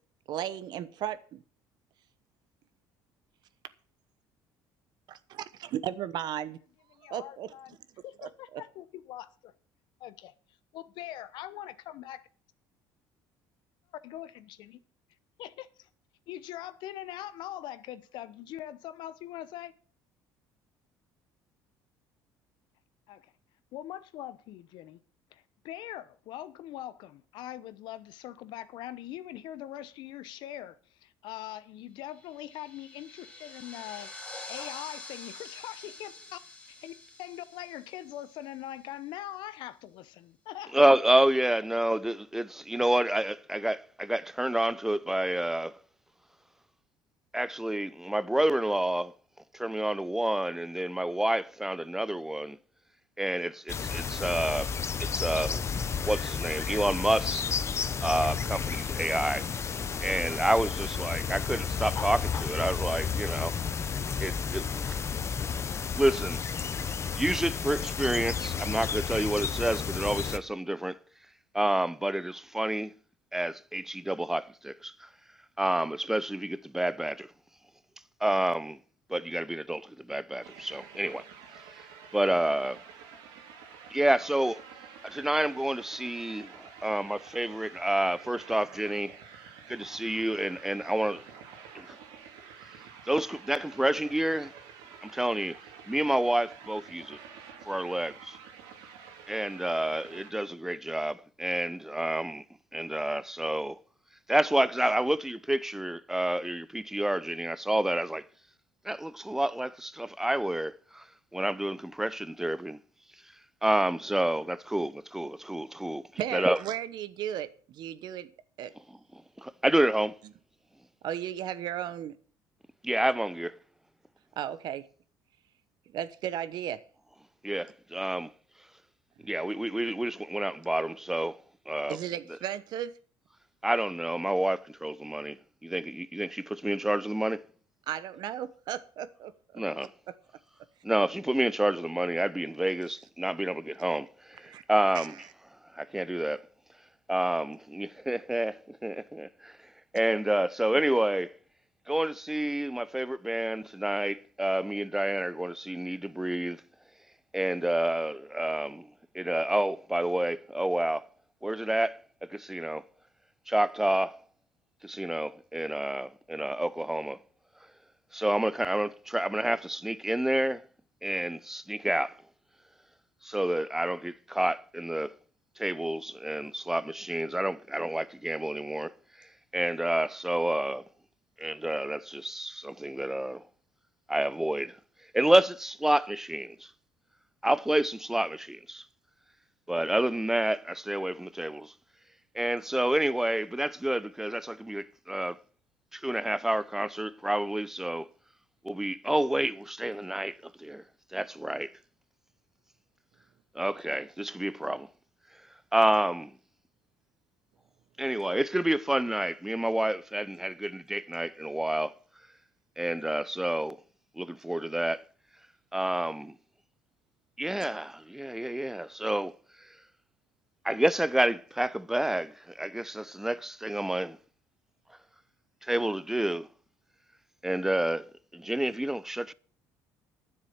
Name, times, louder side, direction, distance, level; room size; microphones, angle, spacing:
voice 1, 0.3-1.4 5.1-6.6 7.1-7.5 8.2-8.6 116.2-118.3 118.6-118.7 121.0-122.2 124.4-124.8 125.9-126.8 131.9-132.9 137.9-139.6 144.5-144.6 144.9-145.1, right 11 dB, 65° right, 1.0 m, -35 dB
voice 2, 7.0-7.8 8.0-9.5 10.0-10.3 10.7-12.3 14.0-14.8 15.4-15.9 16.3-19.7 23.1-23.3 23.7-25.0 25.3-36.4 36.8-36.9 37.2-40.8, left 13 dB, 70° left, 0.9 m, -42 dB
sound 1, 32.1-38.9, left 2 dB, 15° left, 3.1 m, -46 dB
voice 3, 40.7-45.8 47.3-49.1 49.5-52.6 53.2-54.7 55.0-55.6 56.0-57.5 58.0-59.5 60.0-63.5 64.2-65.1 66.0-66.4 67.2-71.0 71.5-72.9 73.3-75.1 75.6-77.3 78.2-78.8 79.1-81.2 82.1-82.8 83.9-84.6 85.0-89.2 89.7-91.3 91.7-92.0 93.1-94.5 95.0-95.6 95.9-97.2 97.7-98.4 99.3-102.4 102.7-103.8 104.3-108.3 108.8-111.1 111.3-112.8 113.6-116.6 119.4-120.2 122.8-123.5 127.4-128.3 129.2-131.4 131.7-132.0 133.6-137.4 139.5-139.9 140.8-145.1 145.7-146.5 147.1-149.6 149.9-151.4 151.9-156.6 157.3-161.1 161.4-162.0 162.3-162.8 163.5-164.2 164.8-167.2 168.1-170.6 171.0-172.2 173.2-175.2 175.6-178.9 179.2-179.3 179.5-180.8 181.4-183.4 184.1-184.8 185.1-186.7 187.4-188.8 189.7-191.7 192.3-195.4 195.9-198.1 198.6-200.8 201.1-201.7 203.5-204.9 205.7-206.4 208.0-212.0 212.8-213.8 214.2-215.0 215.7-216.3 217.4-219.4 220.6-224.2 225.6-226.5 227.4-229.3, right 1 dB, 5° right, 0.6 m, -29 dB
sound 2, 53.7-70.4, left 6 dB, 35° left, 0.8 m, -32 dB
sound 3, 80.4-100.3, right 7 dB, 85° right, 2.8 m, -49 dB
9.8 x 7.5 x 7.2 m
supercardioid pair, 95°, 8 cm